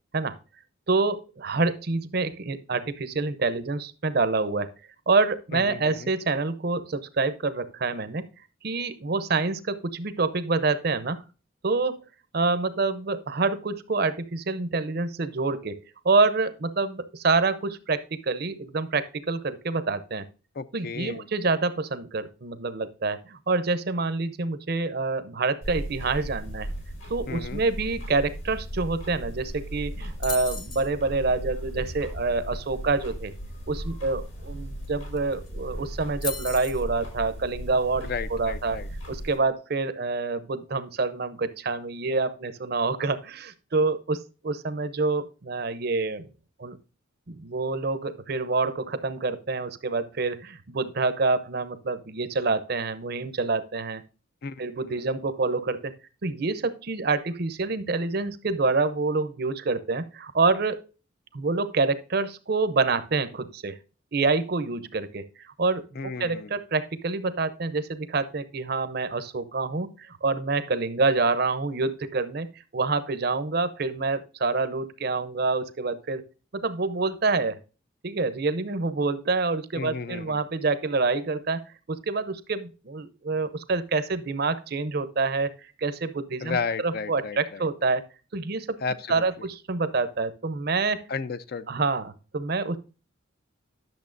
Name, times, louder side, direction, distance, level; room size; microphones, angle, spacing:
voice 1, 0.9-4.7 5.1-8.2 8.6-11.2 11.6-12.0 12.3-20.3 20.7-26.7 27.1-33.3 33.7-38.8 39.1-46.3 46.6-46.8 47.3-54.0 54.6-55.9 56.2-60.9 61.3-63.8 64.1-65.2 65.6-72.5 72.7-76.2 76.5-77.6 78.0-81.6 81.9-86.6 86.8-88.0 88.3-88.8 89.1-91.0 91.7-92.8, right 3 dB, 50° right, 0.6 m, -27 dB
voice 2, 5.5-6.1 20.6-21.3 27.3-27.6 38.0-38.9 54.4-54.6 66.0-66.6 79.8-80.4 86.4-87.6 88.8-89.2 91.1-91.7, left 5 dB, 45° left, 0.4 m, -33 dB
sound 1, 25.6-39.4, equal, 70° left, 4.2 m, -37 dB
metal rods drop, 30.2-30.9 34.8-34.9 35.2-35.5 36.2-36.8, left 5 dB, 20° left, 0.8 m, -35 dB
10.5 x 6.6 x 2.5 m
head